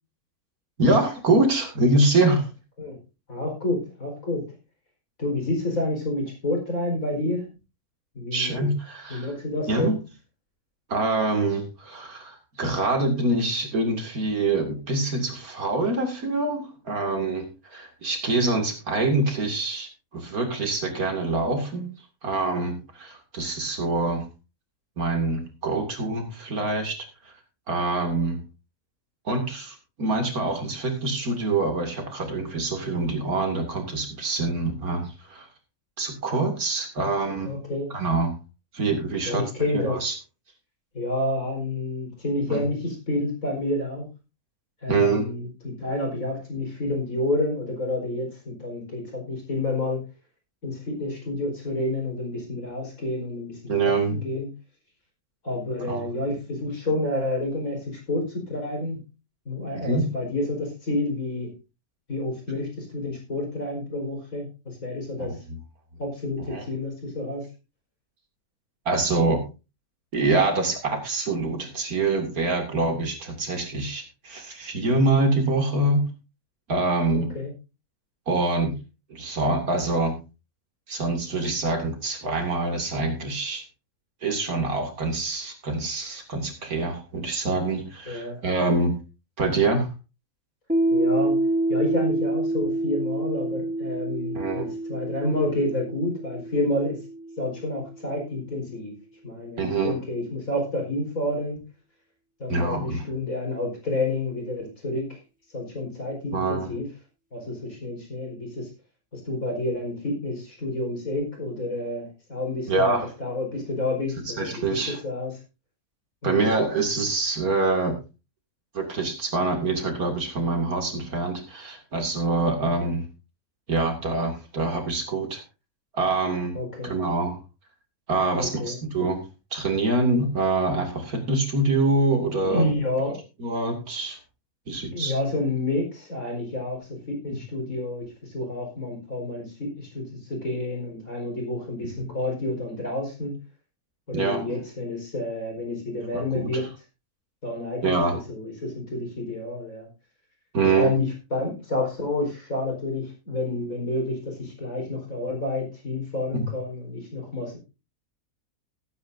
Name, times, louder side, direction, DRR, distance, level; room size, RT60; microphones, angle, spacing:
voice 1, 0.8-2.5 8.3-9.3 9.7-10.0 10.9-21.9 22.2-24.3 25.0-26.9 27.2-27.3 27.7-28.4 29.2-35.5 36.0-37.5 37.9-38.3 38.7-39.4 39.7-40.1 42.5-42.6 44.9-45.3 53.7-54.2 55.9-56.0 59.8-60.1 65.2-65.6 66.5-66.6 68.9-69.4 70.1-76.0 76.7-77.3 78.3-78.7 79.1-80.2 80.9-83.6 84.2-88.9 89.4-89.9 94.3-94.7 99.6-99.9 102.5-103.1 106.3-106.7 112.7-113.1 114.3-115.0 116.2-118.0 118.7-123.1 123.7-125.4 125.9-126.6 126.8-127.4 128.1-129.2 129.5-132.6 133.4-134.2 134.7-135.1 141.9-142.0 144.1-144.4 146.1-146.5 147.8-148.2 150.5-150.9 156.3-156.5, right 2 dB, 70° right, 4 dB, 2.9 m, -25 dB
voice 2, 3.3-4.5 5.2-7.5 8.1-8.7 9.1-10.0 37.4-37.9 39.2-40.0 40.9-44.1 44.8-50.0 50.6-54.5 55.4-59.0 59.4-61.5 62.1-65.4 66.0-67.5 77.1-77.5 88.1-88.4 90.9-91.4 91.7-97.0 97.4-98.9 99.2-101.6 102.4-105.2 105.5-106.9 107.3-108.7 109.1-115.3 116.2-116.6 126.5-126.9 128.4-128.8 132.4-133.2 134.9-143.4 144.1-146.7 147.4-149.9 150.6-157.6, left 2 dB, 65° left, 1 dB, 5.0 m, -29 dB
Piano, 90.7-97.9, right 1 dB, 5° right, 1.0 m, -27 dB
18.0 x 9.5 x 2.7 m, 0.28 s
omnidirectional pair, 1.6 m